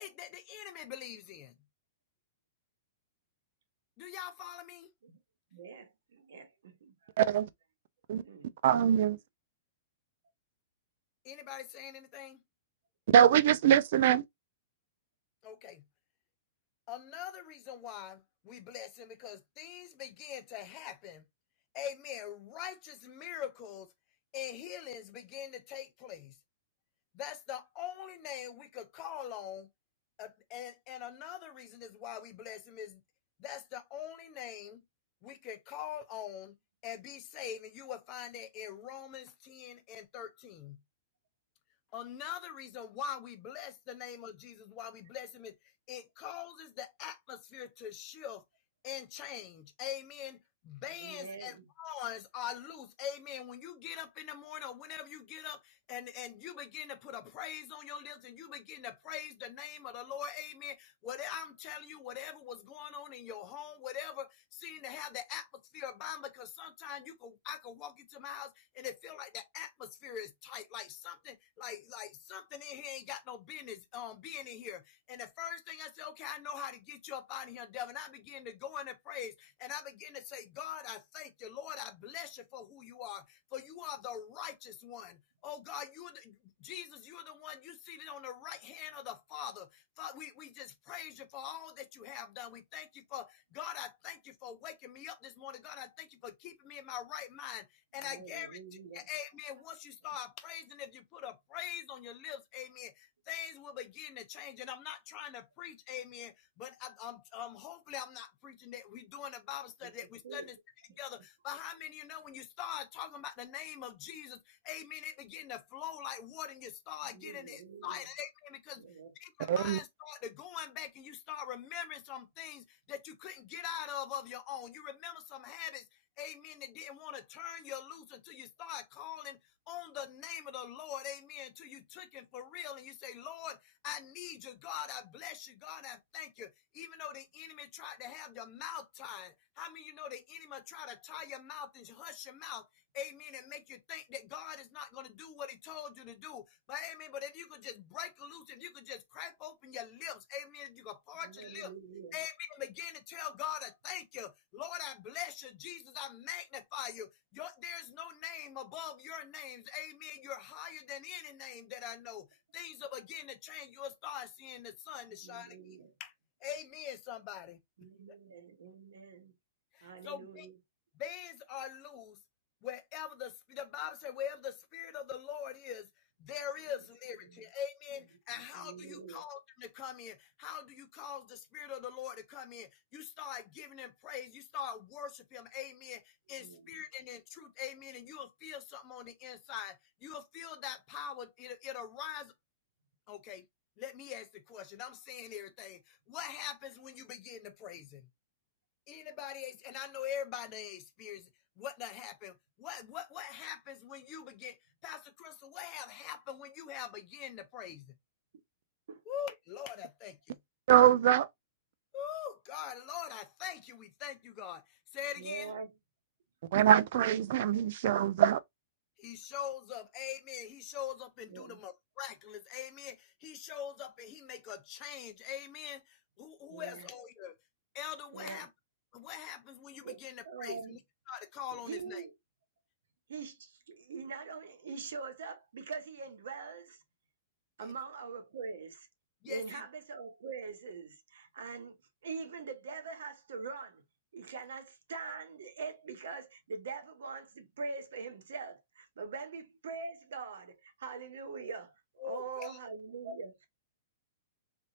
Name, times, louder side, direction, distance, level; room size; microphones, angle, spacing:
voice 1, 0.0-1.5 4.0-4.9 11.2-12.4 15.4-15.8 16.9-21.3 21.7-23.9 24.3-26.4 27.1-29.7 30.2-33.0 33.4-34.8 35.2-36.5 36.8-40.8 41.9-45.5 45.9-48.4 48.8-97.7 97.9-98.6 98.9-110.6 111.0-118.8 119.2-125.9 126.2-129.4 129.7-142.7 142.9-151.7 152.1-162.3 162.5-165.6 166.0-166.1 166.4-167.6 169.7-170.5 171.0-172.2 172.6-175.9 176.2-192.3 193.1-193.4 193.8-198.1 198.9-201.3 201.6-204.6 204.8-207.9 209.1-210.4 211.9-215.5 219.0-227.3 227.7-228.5 228.9-230.8 231.1-232.1 239.2-239.6 252.0-252.6, left 10 dB, 30° left, 0.6 m, -43 dB
voice 2, 5.5-7.1 8.2-8.5 50.9-51.6 98.0-99.1 109.8-109.9 110.2-110.5 117.1-118.0 118.7-119.1 151.2-152.2 165.2-165.9 167.8-169.3 169.8-170.6 177.2-177.3 178.5-179.2 186.4-186.7 208.9-209.0 215.2-215.7 221.3-221.6 226.5-226.9 228.1-228.5 229.8-230.8 231.7-232.1 233.1-236.8 237.6-238.9 239.3-241.8 242.0-243.8 244.1-253.5, right 5 dB, 85° right, 1.0 m, -43 dB
voice 3, 7.2-7.5 8.1-8.2 8.6-9.2 13.1-14.2 119.5-119.8 210.7-211.3 216.5-218.4, right 10 dB, 60° right, 0.4 m, -23 dB
3.4 x 2.7 x 2.5 m
hypercardioid pair, 165°, 0 cm